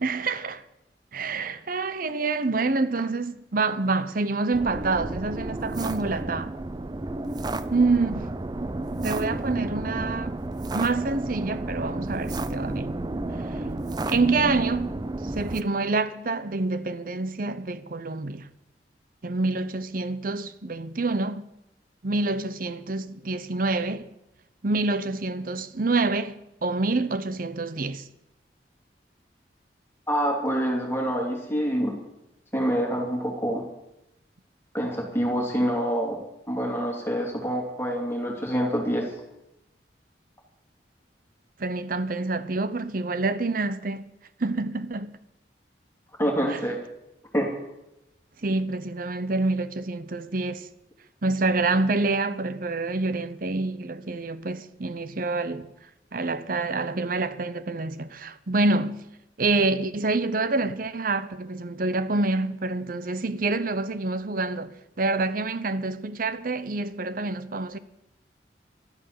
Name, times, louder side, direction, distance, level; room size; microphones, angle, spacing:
voice 1, 0.0-0.6 1.1-6.5 7.7-8.3 9.0-10.4 10.7-13.0 13.4-13.6 14.1-14.9 15.2-18.5 19.2-21.5 22.0-24.1 24.6-28.0 41.6-44.1 44.4-45.1 46.5-46.6 48.4-50.7 51.2-55.7 56.1-59.0 59.4-67.8, right 3 dB, 50° right, 0.8 m, -27 dB
sound 1, 4.5-15.6, right 2 dB, 25° right, 0.5 m, -31 dB
voice 2, 30.1-32.0 32.5-33.6 34.7-36.2 36.5-39.1 46.2-46.8 47.3-47.5, equal, 15° left, 2.9 m, -26 dB
13.0 x 12.5 x 6.9 m
head